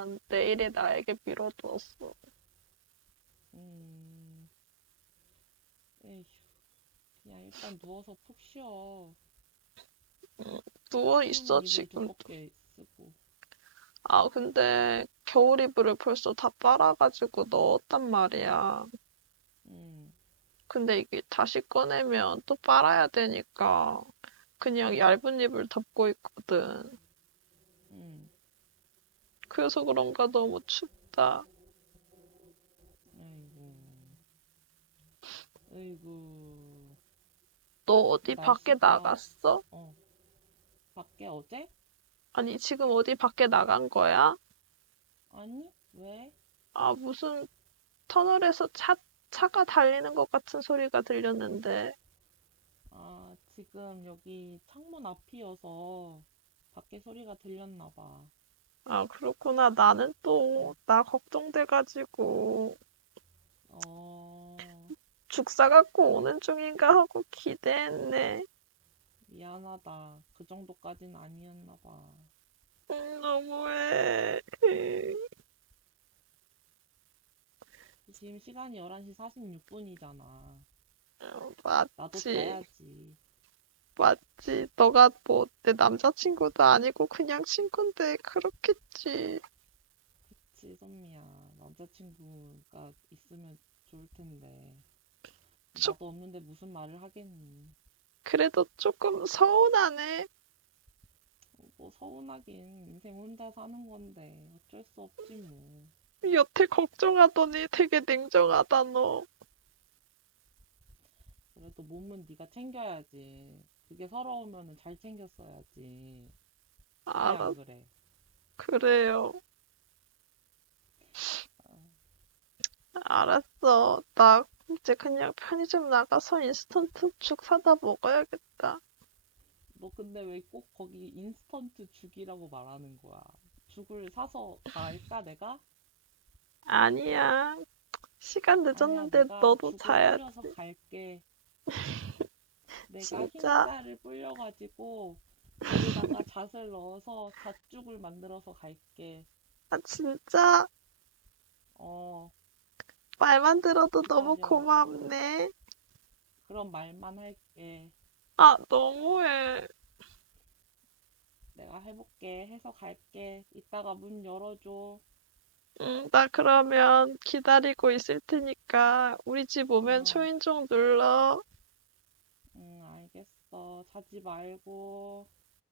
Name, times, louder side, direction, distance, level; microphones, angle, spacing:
voice 1, 0.0-2.1 7.5-7.7 10.4-10.6 10.9-12.1 14.1-18.9 20.7-24.0 24.6-26.1 26.5-27.0 29.5-30.8 31.2-31.4 35.2-35.4 37.9-39.2 39.4-39.6 42.3-44.4 46.8-47.5 48.1-49.0 49.3-50.3 50.5-51.9 58.9-62.7 65.3-68.5 72.9-75.3 81.2-81.9 82.3-82.5 84.0-84.2 84.4-89.4 95.8-95.9 98.3-100.3 105.2-105.3 106.2-109.3 117.1-117.5 118.7-119.3 121.1-121.4 122.9-128.3 128.6-128.8 136.7-137.6 138.2-140.2 141.7-142.1 142.7-142.8 143.1-143.7 145.6-146.0 149.7-150.7 153.2-155.5 158.4-159.7 165.8-171.4, right 7 dB, 70° right, 0.4 m, -26 dB
voice 2, 3.5-4.5 6.0-6.4 7.2-9.1 11.2-13.1 19.6-20.2 24.8-25.1 27.5-28.4 29.4-29.6 30.9-31.1 31.4-34.2 35.0-35.2 35.6-37.0 38.3-39.1 39.7-40.5 41.0-41.7 45.3-46.4 52.9-56.2 56.7-58.3 60.6-60.7 63.7-64.9 69.3-72.3 77.7-80.6 82.0-83.2 90.6-93.6 93.9-94.8 95.4-97.7 101.6-105.9 111.6-116.3 117.1-117.9 121.0-121.2 121.6-122.0 129.7-133.4 133.7-135.6 138.7-139.6 139.8-141.2 142.9-145.2 145.7-149.3 151.8-152.3 154.2-154.6 156.4-157.9 161.5-165.0 169.8-170.3 172.5-173.3 173.5-175.3, right 2 dB, 30° right, 3.1 m, -46 dB
head